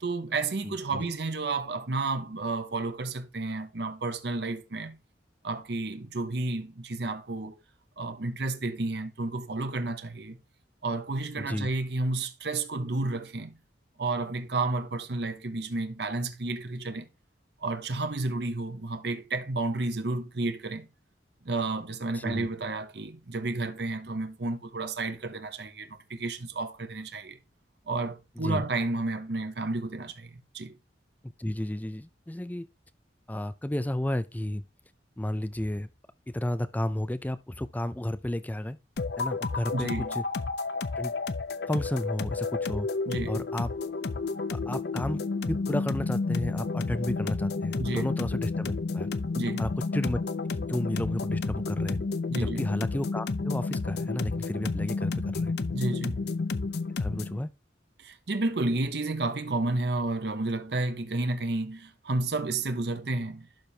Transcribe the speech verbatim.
तो ऐसे ही कुछ जी, हॉबीज़ हैं जो आप अपना अ, फ़ॉलो कर सकते हैं अपना पर्सनल लाइफ़ में। आपकी जो भी चीज़ें आपको अ, इंटरेस्ट देती हैं, तो उनको फ़ॉलो करना चाहिए और कोशिश करना जी, चाहिए कि हम उस स्ट्रेस को दूर रखें और अपने काम और पर्सनल लाइफ़ के बीच में एक बैलेंस क्रिएट करके चलें और जहाँ भी ज़रूरी हो, वहाँ पे एक टेक बाउंड्री ज़रूर क्रिएट करें। अ, जैसा मैंने पहले भी जी, बताया कि जब भी घर पे हैं, तो हमें फ़ोन को थोड़ा साइड कर देना चाहिए, नोटिफ़िकेशंस ऑफ कर देने चाहिए और पूरा जी, टाइम हमें अपने फैमिली को देना चाहिए। जी। जी, जी, जी, जी, जी। जैसे कि अ, कभी ऐसा हुआ है कि मान लीजिए इतना ज़्यादा काम हो गया कि आप उसको काम को घर पे लेके आ गए, है ना? घर पे जी, कुछ फंक्शन फंक्शन हो, ऐसा कुछ हो जी, और आप अ, आप काम भी पूरा करना चाहते हैं, आप अटेंड भी करना चाहते हैं, जी, दोनों तरफ से डिस्टर्बेंस होता है। जी, और आपको चिढ़ मचती है कि क्यों ये लोग मेरे को डिस्टर्ब कर रहे हैं, जी, जबकि जी, हालाँकि वो काम जो है वो ऑफ़िस का है, है ना? लेकिन फिर भी आप लेके घर पे कर रहे हैं। जी, जी। ऐसा भी कुछ हुआ है? जी, बिल्कुल, ये चीज़ें काफ़ी कॉमन हैं और मुझे लगता है कि कहीं न कहीं हम सब इससे गुज़रते हैं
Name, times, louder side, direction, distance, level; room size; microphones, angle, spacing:
voice 1, 0.0-5.0 5.4-7.6 8.0-10.4 10.8-13.6 14.0-17.1 17.6-20.9 21.4-27.4 27.9-30.8 39.7-40.2 43.1-43.5 47.8-48.1 49.3-49.6 52.3-52.7 55.7-56.3 58.0-63.5, right 2 dB, 60° right, 0.9 m, -31 dB
voice 2, 0.6-1.0 11.4-11.7 22.1-22.5 28.4-28.6 31.2-32.7 33.3-34.6 35.2-35.9 36.3-38.8 39.2-40.2 41.0-41.1 41.7-42.9 43.3-43.7 44.5-45.2 45.5-49.1 49.6-50.2 50.5-52.0 52.4-55.5 57.0-57.5, left 1 dB, 10° left, 0.4 m, -32 dB
sound 1, 39.0-57.4, left 3 dB, 60° left, 0.5 m, -31 dB
11.5 x 4.5 x 3.3 m
head